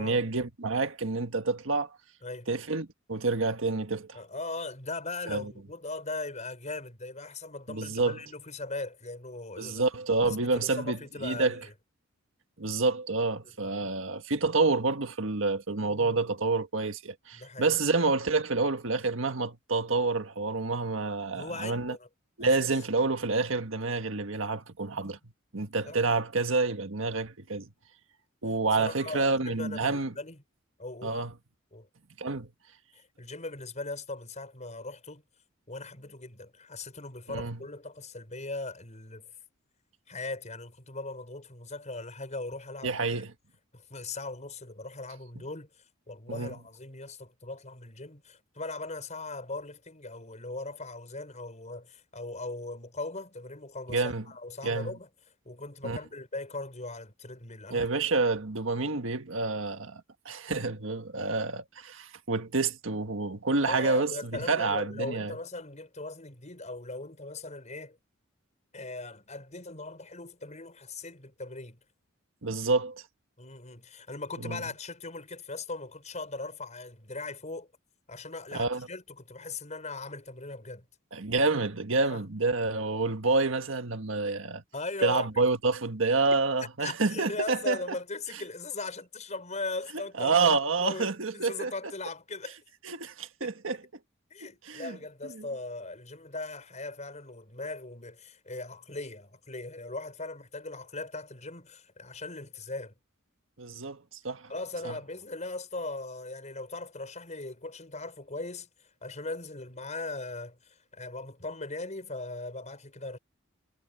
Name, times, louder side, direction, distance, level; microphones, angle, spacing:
voice 1, 0.0-1.9 2.5-4.2 5.3-5.4 7.7-8.2 9.6-11.6 12.6-22.0 22.4-25.2 25.5-27.7 28.4-30.1 31.0-31.3 32.2-32.5 37.3-37.6 42.8-43.3 46.3-46.5 53.9-54.3 54.6-54.9 55.8-56.0 57.7-65.3 72.4-73.0 74.4-74.6 78.5-78.9 81.1-84.6 85.0-87.8 90.2-91.7 92.8-93.8 94.7-95.0 103.6-104.0 104.2-104.5 104.8-104.9, right 3 dB, 70° right, 1.6 m, -28 dB
voice 2, 4.1-9.8 10.2-11.7 13.4-13.7 15.9-16.2 17.3-17.7 21.3-22.1 22.4-22.7 24.9-25.2 25.8-26.0 28.8-30.4 30.8-31.2 31.7-31.9 33.2-35.2 35.7-39.3 40.1-43.2 43.7-45.7 46.1-55.1 55.5-57.9 60.5-60.7 63.6-68.0 68.7-71.8 73.4-77.7 78.1-80.9 82.0-82.2 84.7-85.3 86.8-92.6 93.4-93.8 94.3-102.9 104.5-113.2, left 3 dB, 35° left, 5.9 m, -39 dB
head